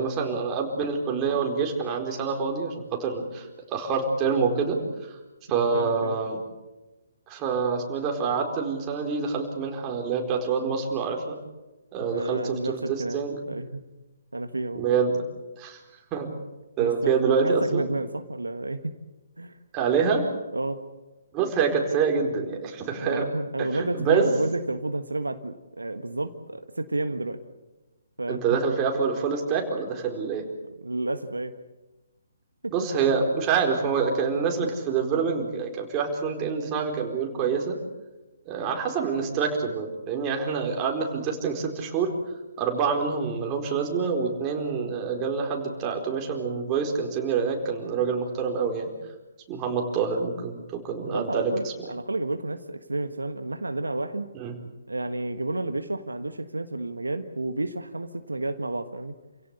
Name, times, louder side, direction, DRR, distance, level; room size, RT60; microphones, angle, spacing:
voice 1, 0.0-5.2 5.5-6.4 7.3-11.4 11.9-12.9 13.1-13.4 14.7-15.2 15.6-15.8 16.1-16.3 16.8-17.9 19.7-20.3 21.3-23.3 23.7-24.3 28.3-30.4 32.7-37.8 38.5-42.1 42.6-48.9 49.5-51.5 54.3-54.5, right 5 dB, 25° right, 2 dB, 4.5 m, -26 dB
voice 2, 5.5-6.2 12.0-13.2 13.5-13.8 14.3-14.8 16.8-18.9 19.4-19.6 20.5-20.8 22.9-27.4 28.2-28.7 30.8-31.5 32.6-32.7 51.0-54.3 54.9-59.1, right 2 dB, 85° right, 8 dB, 1.5 m, -31 dB
28.0 x 17.0 x 8.2 m, 1.1 s
figure-of-eight pair, 140°, 0 cm